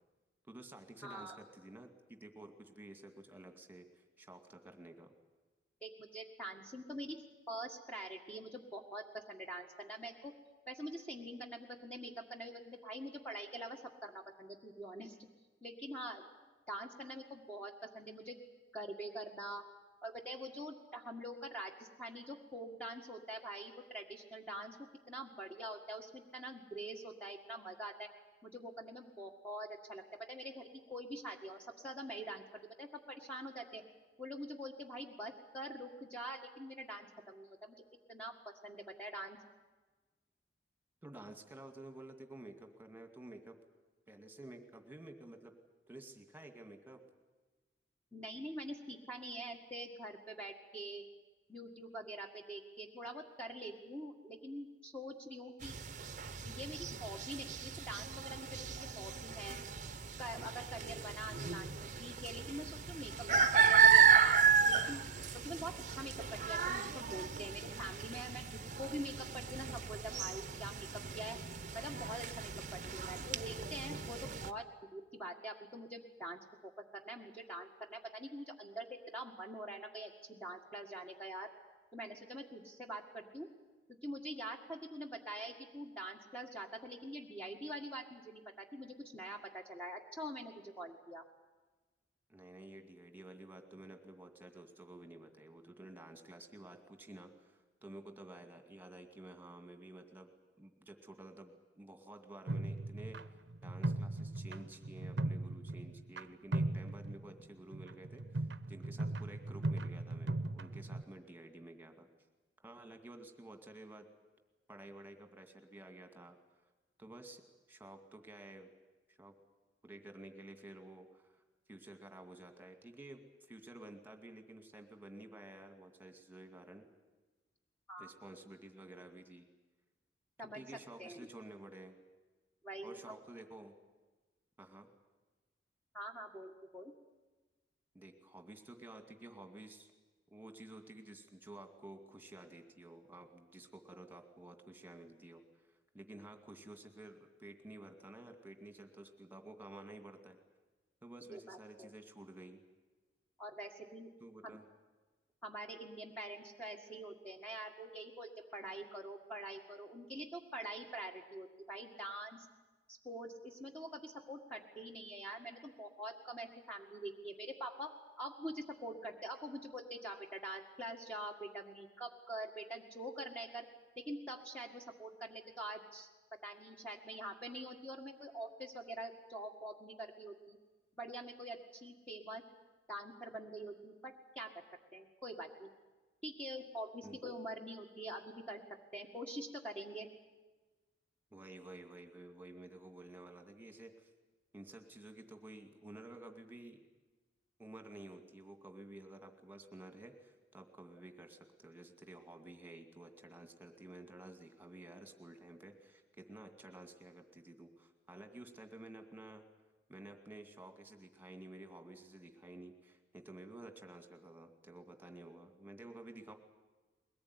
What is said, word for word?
तू तो स्टार्टिंग से डांस हाँ, करती थी ना, कि तेरे को और कुछ भी ऐसा कुछ अलग से शौक था करने का? देख मुझे डांसिंग तो मेरी फर्स्ट प्रायोरिटी है। मुझे बहुत पसंद है डांस करना। मेरे को वैसे मुझे सिंगिंग करना भी पसंद है, मेकअप करना भी पसंद है भाई। मुझे पढ़ाई के अलावा सब करना पसंद है टू बी ऑनेस्ट। लेकिन हाँ, डांस करना मेरे को बहुत पसंद है। मुझे गरबे करना, और बताए वो जो हम लोगों का राजस्थानी जो फोक डांस होता है भाई, वो ट्रेडिशनल डांस, वो कितना बढ़िया होता है। उसमें इतना ना ग्रेस होता है, इतना मजा आता है। मुझे वो करने में बहुत अच्छा लगता है। पता है मेरे घर की कोई भी शादी हो, सबसे ज्यादा मैं ही डांस करती हूँ। पता है सब परेशान हो जाते हैं। वो लोग मुझे बोलते भाई बस कर, रुक जा, लेकिन मेरा डांस खत्म नहीं होता। मुझे इतना पसंद है पता है डांस। तो डांस के अलावा तूने बोला तेरे को मेकअप करना है, तू मेकअप पहले से मेक अभी भी मेकअप मतलब तूने सीखा है क्या मेकअप? नहीं नहीं, मैंने सीखा नहीं है। ऐसे घर पे बैठ के यूट्यूब वगैरह पे देख के थोड़ा बहुत कर लेती हूँ, लेकिन सोच रही हूँ कि ये मेरी हॉबी नहीं है। जैसे डांस वगैरह की तरह जैसे हॉबी है, कर, अगर करियर बना तो डांस में ठीक है, लेकिन मैं सोच रही हूँ मेकअप में भी करियर वरियर बना सकती हूँ। लेकिन क्योंकि मैं बहुत अच्छा मेकअप करती हूँ, ऐसा मुझे सब बोलते हैं। मेरे फैमिली में मैं जिसको भी मेकअप करती हूँ ना, सब बोलते हैं भाई क्या मेकअप किया है। मतलब बहुत अच्छा मेकअप करती हूँ मैं। तो देखते हैं, वो तो बहुत दूर की बात है। अभी तो मुझे डांस पे फोकस करना है, मुझे डांस करना है। पता नहीं कि मुझे अंदर से इतना मन हो रहा है ना कहीं अच्छी डांस क्लास जाने का यार। तो मैंने सोचा मैं तुझसे बात करती हूँ, क्योंकि मुझे याद था कि तूने बताया है कि तू डांस क्लास जाता था, लेकिन ये डी आई डी वाली बात मुझे नहीं पता थी। मुझे कुछ नया पता चला है। अच्छा हुआ मैंने तुझे कॉल किया। नहीं नहीं, ये डी आई डी वाली बात तो मैंने अपने बहुत सारे दोस्तों को भी नहीं बताई। वो तो तूने डांस क्लास की बात पूछी ना, तो मेरे को तब याद याद आई कि मैं, हाँ मैं भी मतलब जब छोटा था तब बहुत बार मैंने इतने डांस क्लासेस चेंज किए हैं, अपने गुरु चेंज किए, लेकिन एक टाइम बाद मेरे को अच्छे गुरु मिल गए थे जिनके साथ पूरा एक ग्रुप मिल गया था मेरे को, उनके साथ मैं डी आई डी में गया था। हाँ, हालांकि बाद उसकी बहुत सारी बात, पढ़ाई वढ़ाई का प्रेशर भी आ गया था। तो बस शौक तो क्या है, शौक पूरे करने के लिए फिर वो फ्यूचर खराब हो जाता है। ठीक है, फ्यूचर बनता भी है, लेकिन उस टाइम पे बन नहीं पाया यार, बहुत सारी चीज़ों के कारण, हाँ, रिस्पॉन्सिबिलिटीज वगैरह भी थी। तो समझ ठीक है, सकते शौक हैं। इसलिए छोड़ने पड़े। और वही अब। शौक तो देखो, हाँ हाँ, हाँ हाँ, बोल तू बोल। देख हॉबीज तो क्या होती है कि हॉबीज वो चीज़ होती है कि जिस जो आपको खुशियाँ देती हो, आप जिसको करो तो आपको बहुत खुशियाँ मिलती हो। लेकिन हाँ, खुशियों से फिर पेट नहीं भरता ना यार, पेट नहीं चलता, उसके लिए तो आपको कमाना ही पड़ता है। तो बस ये वैसे बात सारी है। चीज़ें छूट गई। और वैसे भी तू हम बता। हमारे इंडियन पेरेंट्स तो ऐसे ही होते हैं ना यार। वो यही बोलते हैं पढ़ाई करो पढ़ाई करो। उनके लिए तो पढ़ाई प्रायोरिटी होती है भाई। डांस, स्पोर्ट्स, इसमें तो वो कभी सपोर्ट करते ही नहीं है यार। मैंने तो बहुत कम ऐसी फैमिली देखी है। मेरे पापा अब मुझे सपोर्ट करते हैं। अब वो मुझे बोलते हैं जा बेटा डांस क्लास जा, बेटा मेकअप कर, बेटा जो करना है कर। लेकिन तब शायद वो सपोर्ट कर लेते तो आज पता नहीं, शायद मैं यहाँ पे नहीं होती और मैं कोई ऑफिस वगैरह जॉब वॉब नहीं कर रही होती। बढ़िया मैं कोई अच्छी फेमस डांसर बन गई होती। बट क्या कर सकते हैं, कोई बात नहीं। ठीक है, हॉबीज की कोई उम्र नहीं होती है, अभी भी कर सकते हैं, कोशिश तो करेंगे। वही वही वही वही वही मैं देखो बोलने वाला था कि ऐसे इन सब चीज़ों की तो कोई हुनर का कभी भी उम्र नहीं होती है। वो कभी भी अगर आपके पास हुनर है तो आप कभी भी कर सकते हो। जैसे तेरी हॉबी है ही, तू अच्छा डांस करती है, मैंने तो डांस देखा भी है यार स्कूल टाइम पे, कितना अच्छा डांस किया करती थी तू। हालांकि उस टाइम पे मैंने अपना मैंने अपने शौक ऐसे दिखाई नहीं, मेरी हॉबीज ऐसे दिखाई नहीं, नहीं तो मैं भी बहुत अच्छा डांस करता था, तेरे को पता नहीं होगा, मैं तेरे को कभी दिखाऊँ?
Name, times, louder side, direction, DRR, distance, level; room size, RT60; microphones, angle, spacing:
voice 1, 0.5-5.1 41.0-43.6 44.1-45.5 45.9-47.0 92.3-112.1 112.6-114.1 114.7-116.4 117.0-117.4 117.7-118.7 119.1-119.3 119.8-121.4 121.7-126.9 128.0-129.5 130.5-132.0 132.8-133.7 134.6-134.9 137.9-139.9 140.3-150.4 151.0-152.6 154.2-154.6 187.0-187.2 191.3-194.1 194.5-196.8 197.6-209.4 209.9-216.3, right 1 dB, 10° right, 6 dB, 2.2 m, -53 dB
voice 2, 1.0-1.4 5.8-7.2 7.5-10.3 10.7-15.2 15.6-16.3 16.7-18.4 18.7-19.6 20.0-24.8 25.1-28.1 28.4-32.4 32.8-33.8 34.2-37.8 38.1-39.4 48.1-51.0 51.5-55.8 56.4-59.6 60.2-61.7 62.0-64.4 64.6-65.0 65.3-68.5 68.8-71.4 71.7-76.7 77.0-78.9 79.1-81.5 81.9-83.5 84.0-91.2 127.9-128.1 130.4-131.3 132.6-133.1 135.9-136.9 151.3-151.9 153.4-154.1 154.4-154.6 155.4-162.5 162.9-167.9 168.2-173.7 174.0-176.1 176.4-180.6 181.0-182.4 182.9-184.5 184.9-185.7 186.2-188.6 188.9-190.1, right 1 dB, 10° left, 2 dB, 1.9 m, -45 dB
sound 1, 55.6-74.5, right 7 dB, 45° right, 0.9 m, -33 dB
sound 2, 102.5-106.2 106.5-111.0, right 2 dB, 80° right, 0.8 m, -38 dB
22.5 x 19.5 x 9.7 m, 1.2 s
head